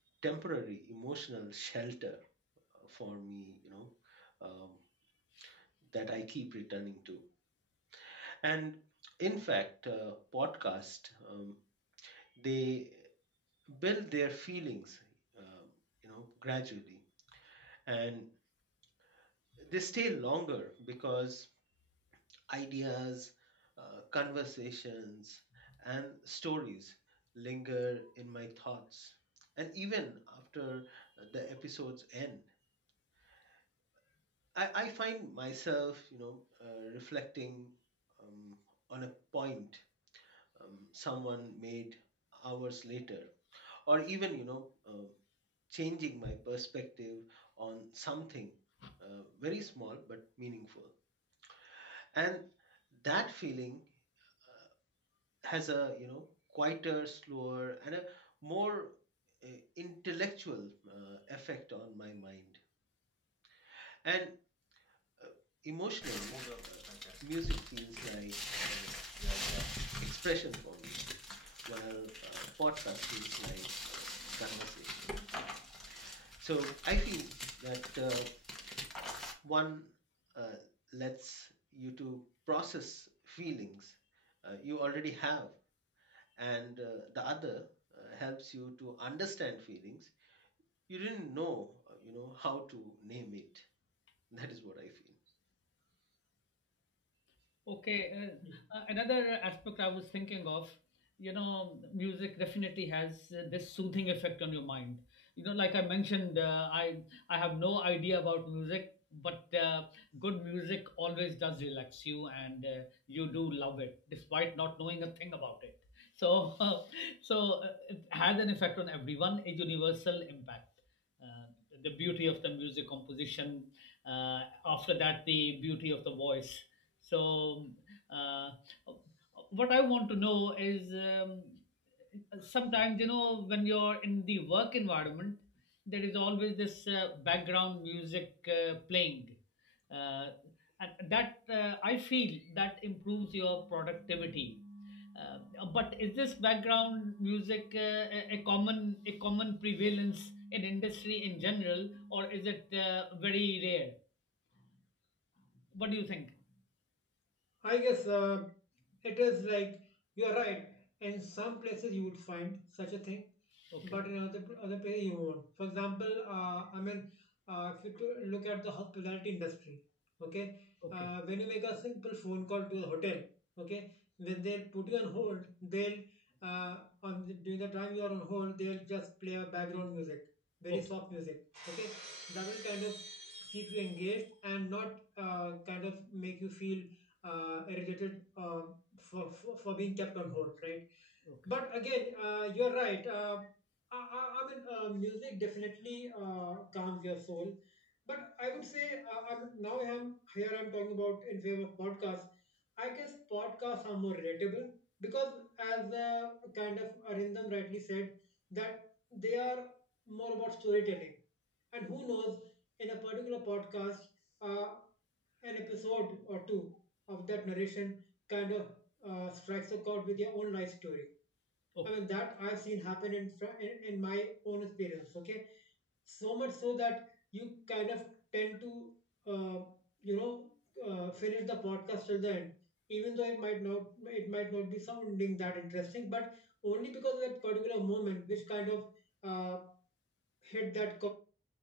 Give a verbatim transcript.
temporary emotional shelter uh, for me, you know, um, that I keep returning to. And in fact, uh, podcast um, they build their feelings, um, you know, gradually, and they stay longer because ideas, uh, conversations, and stories linger in my thoughts. And even after uh, the episodes end, I, I find myself, you know, uh, reflecting um, on a point um, someone made hours later, or even, you know, um, changing my perspective on something uh, very small but meaningful. And that feeling uh, has a, you know, quieter, slower, and a more uh, intellectual uh, effect on my mind. And uh, emotionally, uh, music feels like uh, expression for me, while uh, podcast feels like uh, conversation. So I feel that uh, one uh, lets you to process feelings uh, you already have, and uh, the other uh, helps you to understand feelings you didn't know, uh, you know, how to name it. That is what I feel. Okay, uh, uh, another aspect I was thinking of, you know, music definitely has uh, this soothing effect on your mind. You know, like I mentioned, uh, I I have no idea about music, but uh, good music always does relax you, and uh, you do love it despite not knowing a thing about it. So, so uh, it has an effect on everyone, a universal impact. uh, the beauty of the music composition, uh, after that the beauty of the voice. So uh, what I want to know is, um, sometimes, you know, when you're in the work environment, there is always this uh, background music uh, playing, uh, and that, uh, I feel that improves your productivity. Uh, but is this background music uh, a, a common a common prevalence in industry in general, or is it uh, very rare? What do you think? I guess uh, it is like you're right. In some places you would find such a thing, but Okay. in other other places you won't. For example, uh, I mean, uh, if you to look at the hospitality industry, okay, Okay. uh, when you make a simple phone call to a hotel, okay, when they put you on hold, they'll uh, on the, during the time you are on hold, they'll just play a background music, very Okay. soft music, okay, that will kind of keep you engaged and not uh, kind of make you feel uh, irritated uh, for, for for being kept on hold, right? Okay. But again, uh, you're right. Uh, I, I, I mean, uh, music definitely uh, calms your soul. But I would say, uh, I'm, now I'm here. I'm talking about in favor of podcasts. I guess podcasts are more relatable because, as uh, kind of Arindam rightly said, that they are more about storytelling. And who knows, in a particular podcast, uh, an episode or two of that narration kind of uh, strikes a chord with your own life story. I Okay. mean, that I've seen happen in, fr- in in my own experience. Okay, so much so that you kind of tend to uh, you know uh, finish the podcast till the end, even though it might not it might not be sounding that interesting, but only because of that particular moment, which kind of uh, hit that chord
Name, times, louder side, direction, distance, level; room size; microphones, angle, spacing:
voice 1, 0.2-2.2 2.8-4.8 5.4-5.6 5.9-7.2 7.9-8.8 9.2-11.5 12.0-13.1 13.7-15.0 15.3-15.7 16.0-17.0 17.3-18.2 19.6-21.5 22.5-23.3 23.8-26.9 27.3-29.1 29.6-32.4 33.3-33.4 34.5-37.7 38.2-38.5 38.9-39.8 40.1-41.9 42.3-43.3 43.5-45.1 45.7-48.5 49.0-50.9 51.5-52.4 52.9-53.8 54.4-54.7 55.4-56.2 56.5-58.9 59.4-62.5 63.6-64.3 65.2-65.3 65.6-66.3 66.7-66.8 67.2-68.3 68.7-68.9 69.3-69.6 70.0-70.9 71.3-74.1 74.4-75.0 75.9-77.3 77.6-78.3 78.7-79.1 79.4-79.9 80.3-80.6 80.9-82.2 82.5-83.9 84.4-85.5 86.1-87.6 87.9-90.0 90.9-93.6 94.3-94.9, right 2 dB, 65° right, 0.7 m, -40 dB
sound 1, 66.0-79.3, left 1 dB, ahead, 0.6 m, -42 dB
voice 2, 97.7-98.4 98.7-100.7 101.2-105.0 105.4-108.8 109.1-115.7 116.0-120.6 121.2-126.6 127.1-128.9 129.5-131.6 132.3-135.3 135.9-139.3 139.9-140.3 140.8-144.5 145.1-153.9 155.7-156.3 163.7-163.9 170.8-170.9 180.7-180.8 191.3-191.4 221.8-221.9, left 3 dB, 80° left, 0.5 m, -35 dB
sound 2, 143.0-152.7, right 1 dB, 15° right, 1.4 m, -54 dB
voice 3, 157.6-158.5 159.0-159.8 160.2-163.3 163.8-167.1 167.5-169.8 170.2-170.6 170.9-173.3 173.6-176.0 176.4-180.2 180.6-181.4 181.7-183.0 183.5-186.9 187.2-191.1 191.4-193.5 193.9-197.5 198.1-202.3 202.8-204.7 205.0-208.1 208.5-209.8 210.1-211.1 211.7-212.5 212.8-214.0 214.4-214.8 215.4-216.7 217.1-218.0 218.3-221.1 221.8-225.5 226.1-227.0 227.3-228.9 229.3-232.5 232.9-238.9 239.2-239.8 240.4-241.1, equal, 35° left, 0.9 m, -39 dB
Shatter, 181.5-184.3, right 1 dB, 35° right, 2.2 m, -49 dB
6.7 x 2.3 x 2.7 m
head